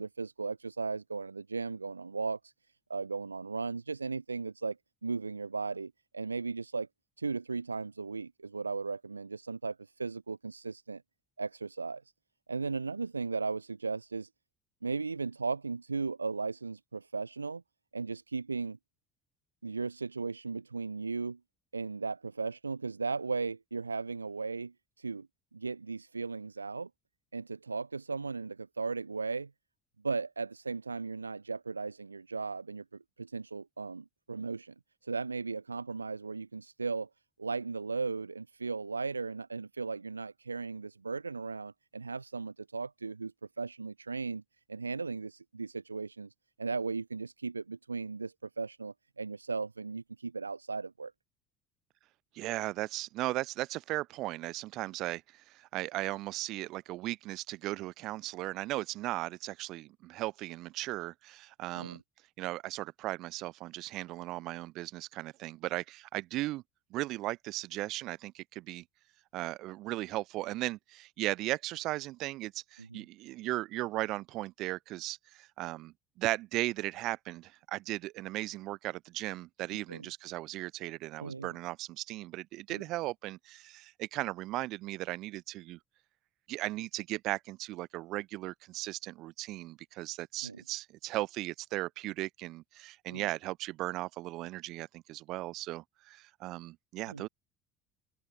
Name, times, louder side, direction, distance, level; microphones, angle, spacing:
voice 1, 0.0-2.5 2.9-4.8 5.0-6.9 7.2-11.0 11.4-12.0 12.5-14.3 14.8-17.6 17.9-18.8 19.6-21.4 21.7-25.3 25.5-26.9 27.3-29.5 30.0-32.8 33.2-34.7 35.0-37.1 37.4-43.3 43.6-44.4 44.7-46.3 46.6-51.1 61.8-62.0 72.8-73.0 79.7-80.1 81.2-81.5 90.4-90.6 93.1-93.3 97.1-97.3, right 4 dB, 85° right, 0.4 m, -36 dB
voice 2, 52.3-62.0 62.4-66.6 66.9-68.8 69.3-85.8 86.5-97.3, right 18 dB, 55° right, 2.0 m, -37 dB
figure-of-eight pair, 60°, 0 cm